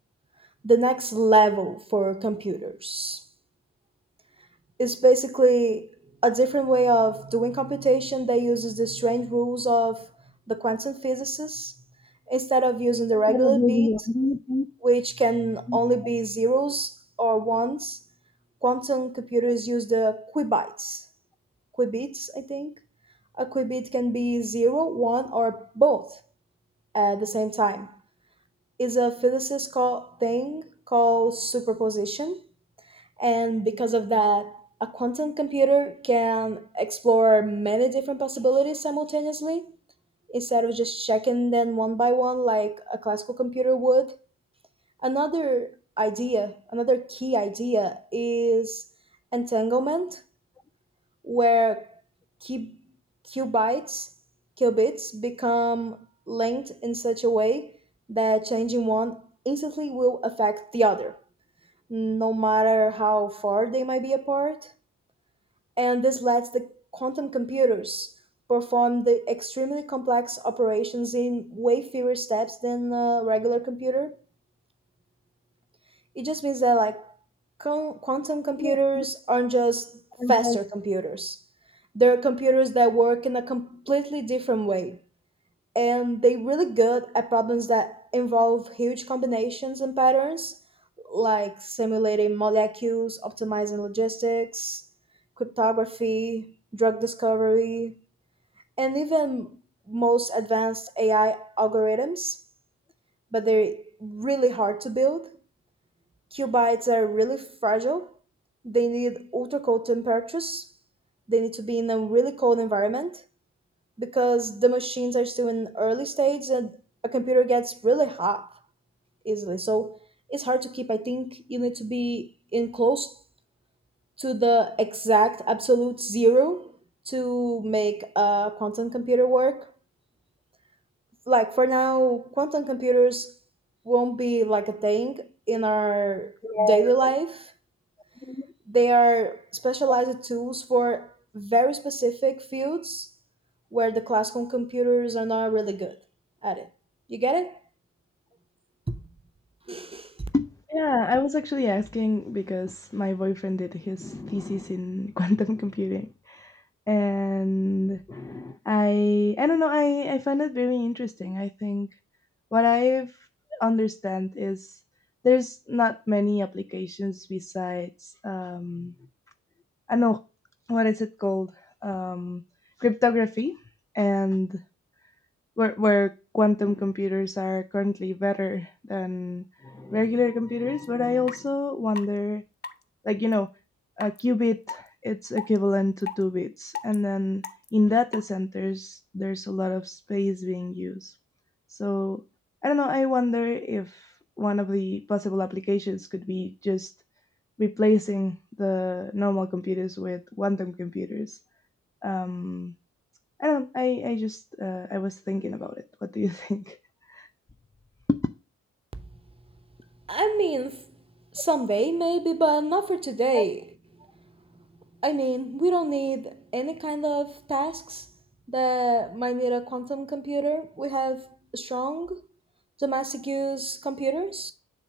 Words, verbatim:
The next level for computers is basically a different way of doing computation that uses the strange rules of the quantum physicists. Instead of using the regular bit, which can only be zeros or ones, quantum computers use the qubits. Qubits, I think. A qubit can be zero, one, or both at the same time. Is a physicist called thing called superposition, and because of that, a quantum computer can explore many different possibilities simultaneously instead of just checking them one by one like a classical computer would. Another idea, another key idea is entanglement, where cub- qubits, qubits become linked in such a way that changing one instantly will affect the other, no matter how far they might be apart. And this lets the quantum computers perform the extremely complex operations in way fewer steps than a regular computer. It just means that like con- quantum computers aren't just faster computers. They're computers that work in a completely different way. And they're really good at problems that involve huge combinations and patterns, like simulating molecules, optimizing logistics, cryptography, drug discovery, and even most advanced A I algorithms. But they're really hard to build. Qubits are really fragile. They need ultra cold temperatures. They need to be in a really cold environment because the machines are still in early stage and a computer gets really hot easily. So it's hard to keep. I think you need to be in close to the exact absolute zero to make a quantum computer work. Like for now, quantum computers won't be like a thing in our daily life. They are specialized tools for very specific fields where the classical computers are not really good at it. You get it? Yeah, I was actually asking because my boyfriend did his thesis in quantum computing, and I I don't know, I I find it very interesting. I think what I've understand is there's not many applications besides um I know what is it called, um cryptography, and where, where quantum computers are currently better than regular computers. But I also wonder, like, you know, a qubit, it's equivalent to two bits, and then in data centers there's a lot of space being used. So I don't know, I wonder if one of the possible applications could be just replacing the normal computers with quantum computers. um, I don't. I I just uh, I was thinking about it. What do you think? I mean, f- someday maybe, but not for today. I mean, we don't need any kind of tasks that might need a quantum computer. We have strong domestic use computers.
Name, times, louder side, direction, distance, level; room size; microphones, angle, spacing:
voice 1, 0.6-3.2 4.8-5.9 6.2-10.1 10.5-11.7 12.3-13.9 14.8-18.0 18.6-21.0 21.8-22.7 23.4-26.2 26.9-27.9 28.8-32.4 33.2-39.7 40.3-44.2 45.0-48.8 49.3-50.2 51.2-51.9 52.4-52.8 53.3-54.1 54.6-56.0 56.3-57.7 58.1-61.2 61.9-64.7 65.8-68.1 68.5-74.2 76.2-77.1 77.6-79.9 80.3-81.4 81.9-85.0 85.7-90.5 91.1-94.8 95.4-97.9 98.8-99.6 99.9-102.4 103.3-105.3 106.3-108.1 108.6-110.6 111.3-113.2 114.0-116.7 117.0-118.5 119.2-120.0 120.3-123.1 124.2-126.7 127.1-129.7 131.3-133.3 133.9-136.3 136.6-137.5 138.7-143.1 143.7-146.0 146.4-146.7 147.1-147.6 148.9-149.0 149.7-150.1 210.1-210.9 211.3-213.6 215.0-218.0 218.5-222.2 222.8-224.5, right 2 dB, 15° right, 0.8 m, -24 dB
voice 2, 13.1-14.7 15.7-15.8 78.5-79.1 80.2-80.6 136.4-137.2 138.3-138.5 150.3-161.9 162.5-163.2 163.5-164.8 165.2-168.9 169.9-170.2 170.7-171.5 171.8-172.4 172.8-173.6 173.9-174.6 175.6-182.4 183.0-183.5 184.0-187.4 187.7-191.1 191.7-192.2 192.6-196.9 197.6-201.4 202.0-202.7 203.4-206.8 207.1-207.3 208.1-208.2 213.3-213.5, left 2 dB, 10° left, 0.3 m, -26 dB
sound 1, 180.8-180.9 181.3-181.4 182.0-182.1 182.6-182.8 183.3-183.4 184.0-184.2 184.7-184.8 185.4-185.6 186.0-186.2 186.7-187.0 187.4-187.7 188.1-188.2, left 6 dB, 30° left, 0.7 m, -33 dB
7.2 x 2.7 x 5.1 m
supercardioid pair, 40°, 34 cm